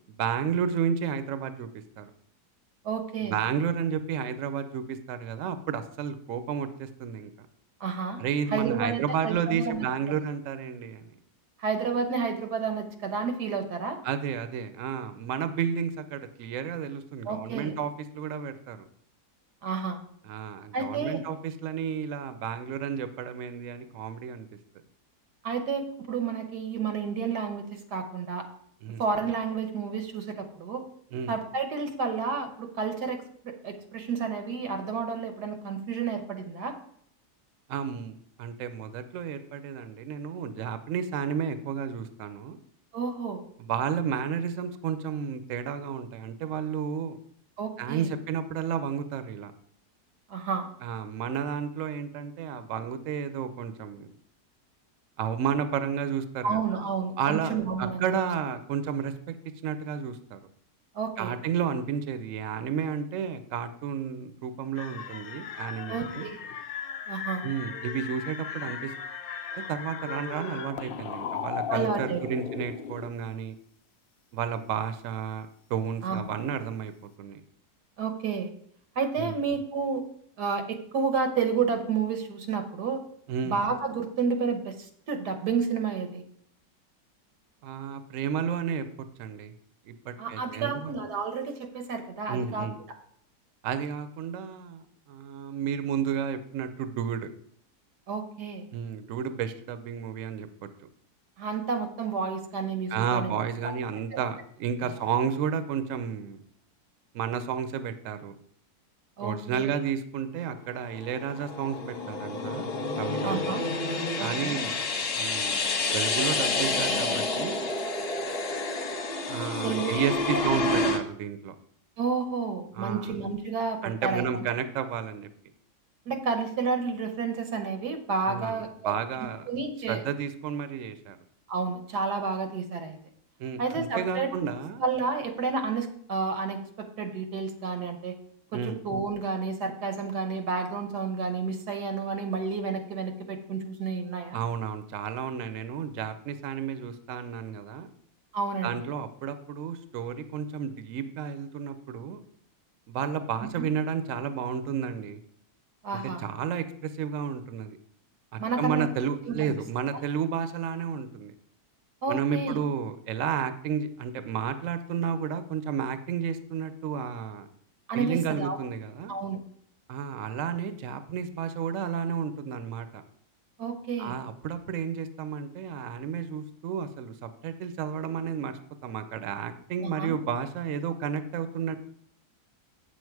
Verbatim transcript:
బెంగుళూరు చూయించి హైదరాబాద్ చూపిస్తారు. ఓకే. బెంగుళూరు అని జెప్పి హైదరాబాద్ చూపిస్తారు గదా! అప్పుడు అస్సలు కోపమొచ్చేస్తుందింక. ఆహా! అరే! ఇది మన హైదరాబాద్ అంటే హైదరాబాద్‌లో హైదరాబాద్ తీసి అనొచ్చు కదా! బెంగుళూరు అంటారేంటి అని. హైదరాబాద్‌ని హైదరాబాద్ అనొచ్చు కదా! అని ఫీల్ అవుతారా? అదే. అదే. ఆ! మన బిల్డింగ్స్ అక్కడ క్లియర్‌గా తెలుస్తుంది. ఓకే. గవర్నమెంట్ ఆఫీస్‌లు గూడా పెడతారు. ఆహా! ఆ! అయితే గవర్నమెంట్ ఆఫీస్‌లని ఇలా బెంగుళూరు అని చెప్పడం ఏంది అని కామెడీ అనిపిస్తది. అయితే ఇప్పుడు మనకి మన ఇండియన్ లాంగ్వేజెస్ కాకుండా హ్మ్. ఫారెన్ లాంగ్వేజ్ మూవీస్ చూసేటప్పుడు హ్మ్. సబ్‌టైటిల్స్ వల్ల ఇప్పుడు కల్చర్ ఎక్స్‌ప్రె ఎక్స్‌ప్రెషన్స్ అనేవి అర్థం అవ్వడంలో ఎప్పుడైనా కన్‌ఫ్యూజన్ ఏర్పడిందా? ఆ! హ్మ్. అంటే మొదట్లో ఏర్పడేదండి. నేను జాపనీస్ యానిమే ఎక్కువగా జూస్తాను. ఓహో! వాళ్ళ మేనరిజమ్స్ కొంచెం తేడాగా ఉంటాయి. అంటే వాళ్ళు ఓకే. థాంక్స్ చెప్పినప్పుడల్లా వంగుతారిలా. ఆహా! ఆ! మన దాంట్లో ఏంటంటే ఆ వంగితే ఏదో కొంచెం అవమానపరంగా జూస్తారు గదా! అవును. అవును. అలా కొంచెం అక్కడ అవమానంగా చూస్తారు. కొంచెం రెస్పెక్ట్ ఇచ్చినట్టుగా జూస్తారు. ఓకే. స్టార్టింగ్‌లో అనిపించేది. ఈ యానిమే అంటే కార్టూన్ రూపంలో ఉంటుంది యానిమేస్. ఓకే. ఆహా! హ్మ్. ఇవి చూసేటప్పుడు అనిపిస్తే తర్వాత రాను రాను అలవాటయిపోయిందింక. వాళ్ళ కల్చర్ అలవాటయిపోయింది. గురించి నేర్చుకోవడం గాని, వాళ్ళ భాష, టోన్స్ ఆహా! అవన్నీ అర్థమైపోతున్నాయి. ఓకే. అయితే హ్మ్. మీకు ఆహ్, ఎక్కువగా తెలుగు డబ్ మూవీస్ చూసినప్పుడు హ్మ్. బాగా గుర్తుండిపోయిన బెస్ట్ డబ్బింగ్ సినిమా ఏది? ఆ! 'ప్రేమలు' అనే చెప్పొచ్చండి ఆ! ఇప్పటికైతే. అది ఎందుకంటే కాకుండా అది ఆల్రెడీ చెప్పేసారు కదా! అది హ్మ్. హ్మ్. కాకుండా. అది గాకుండా ఆహ్, మీరు ముందుగా చెప్పినట్టు 'డూడ్.' ఓకే. హ్మ్. 'డూడ్' బెస్ట్ డబ్బింగ్ మూవీ అని జెప్పొచ్చు. అంతా మొత్తం వాయిస్ కానీ, ఆ! మ్యూజిక్ గాని వాయిస్ గాని అంతా. ఇంకా సాంగ్స్ గూడా కొంచెం మన సాంగ్సే పెట్టారు. ఓకే. ఒరిజినల్‌గా తీసుకుంటే అక్కడ 'ఇళయరాజా' సాంగ్స్ పెట్టారంట తమిళ్‌లో. ఆహా! కానీ ఈ తెలుగులో డబ్ జేశారు కాబట్టి ఆహ్, తెలుగులో 'డీఎస్‌పీ' సాంగ్స్ పెట్టారు దీంట్లో. ఓహో! ఆ! మంచి మంచిగా అంటే మనం పెట్టారయితే. కనెక్ట్ అవ్వాలని జెప్పి. అంటే కల్చరల్ రిఫరెన్సెస్ అనేవి ఆ! బాగా ఆహ్, బాగా తీసుకొని చే శ్రద్ధ తీసుకొని మరి జేశారు. అవును. చాలా బాగా తీశారయితే. హ్మ్. అయితే అంతే గాకుండా సబ్‌టైటిల్స్ వల్ల ఎప్పుడైనా అనెస్ ఆహ్, అన్‌ఎక్స్‌పెక్టెడ్ డీటెయిల్స్ గాని, అంటే కొంచెం హ్మ్. టోన్ గాని, సర్కాజం గాని, బ్యాక్‌గ్రౌండ్ సౌండ్ గాని మిస్ అయ్యాను అని మళ్ళీ వెనక్కి, వెనక్కి పెట్టుకొని చూసినయి ఉన్నాయా? అవునవును. చాలా ఉన్నాయి. నేను జాపనీస్ యానిమే జూస్తా అన్నాను గదా! అవునండి. దాంట్లో అప్పుడప్పుడు స్టోరీ కొంచెం డీప్‌గా ఎళ్తున్నప్పుడు, వాళ్ళ భాష హుహు. వినడానికి చాలా బావుంటుందండి. అంటే ఆహా! చాలా ఎక్స్‌ప్రెసివ్‌గా ఉంటున్నది. అచ్చం మన మనకన్నీ తెలుగు డిఫరెంట్‌గా లేదు. మన అనిపిస్తదా? తెలుగు భాషలానే ఉంటుంది. ఓకే. మనమిప్పుడు ఎలా యాక్టింగ్ జే అంటే మాట్లాడుతున్నా గూడా కొంచెం యాక్టింగ్ జేస్తున్నట్టు ఆహ్, ఫీలింగ్ అనిపిస్తది. అవును. కలుగుతుంది గదా! అవును. ఆ! అలానే జాపనీస్ భాష గూడా అలానే ఉంటుందన్నమాట. ఓకే. ఆ! అప్పుడప్పుడు ఏం చేస్తామంటే, ఆ యానిమే చూస్తూ అసలు సబ్‌టైటిల్స్ చదవడం అనేది మర్చిపోతాం. అక్కడ యాక్టింగ్ ఆహా! మరియు భాష ఏదో కనెక్ట్ అవుతున్నట్టు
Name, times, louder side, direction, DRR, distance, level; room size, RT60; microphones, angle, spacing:
voice 1, 0.2-1.7 2.0-2.1 3.2-7.3 8.2-11.1 14.0-18.9 20.2-24.5 28.8-29.0 31.1-31.3 37.7-42.6 43.6-47.2 47.8-49.5 50.8-54.1 55.2-56.9 57.2-59.4 59.6-60.4 61.2-66.3 67.4-68.9 69.7-73.5 74.3-76.9 77.2-77.4 79.2-79.4 83.3-83.6 87.6-88.9 89.2-89.5 89.9-90.9 92.3-92.8 93.6-97.3 98.7-100.5 102.9-106.4 107.1-108.3 109.2-112.7 113.0-113.7 114.2-114.8 115.2-115.6 115.9-117.6 119.3-121.5 122.7-123.1 123.8-125.3 128.3-129.5 129.9-131.2 133.4-134.8 138.5-138.8 144.3-147.9 148.6-152.2 152.9-155.2 156.2-157.8 158.3-161.3 162.1-167.5 167.9-169.1 169.9-173.0 174.0-181.8, right 7 dB, 60° right, 11 dB, 1.0 m, -32 dB
voice 2, 2.9-3.4 7.8-9.8 11.6-14.0 17.3-17.7 19.6-20.0 20.7-21.2 25.4-28.4 29.0-30.8 31.3-36.8 42.9-43.4 47.6-48.1 50.3-50.7 56.4-58.2 61.0-61.4 65.9-66.4 67.1-67.5 71.7-72.2 76.0-76.2 78.0-78.5 79.0-80.0 80.4-83.0 83.4-86.2 90.2-92.7 98.1-98.6 101.4-103.3 103.6-103.7 104.8-104.9 109.2-109.8 113.2-113.6 114.2-114.6 119.6-119.9 122.0-124.4 126.1-128.9 129.5-130.0 131.5-133.0 133.6-134.5 134.8-138.2 138.5-144.4 148.3-148.8 153.4-153.7 155.8-156.2 158.4-158.9 159.3-159.5 162.0-162.6 167.9-168.6 169.1-169.4 173.6-174.2 179.8-180.2, right 5 dB, 90° right, 7 dB, 1.6 m, -30 dB
plane crashing, 64.7-73.1, left 7 dB, 85° left, 0.5 m, -36 dB
sound 1, 110.9-121.0, left 2 dB, 45° left, 1.0 m, -29 dB
8.4 x 6.4 x 4.7 m, 0.65 s
omnidirectional pair, 1.7 m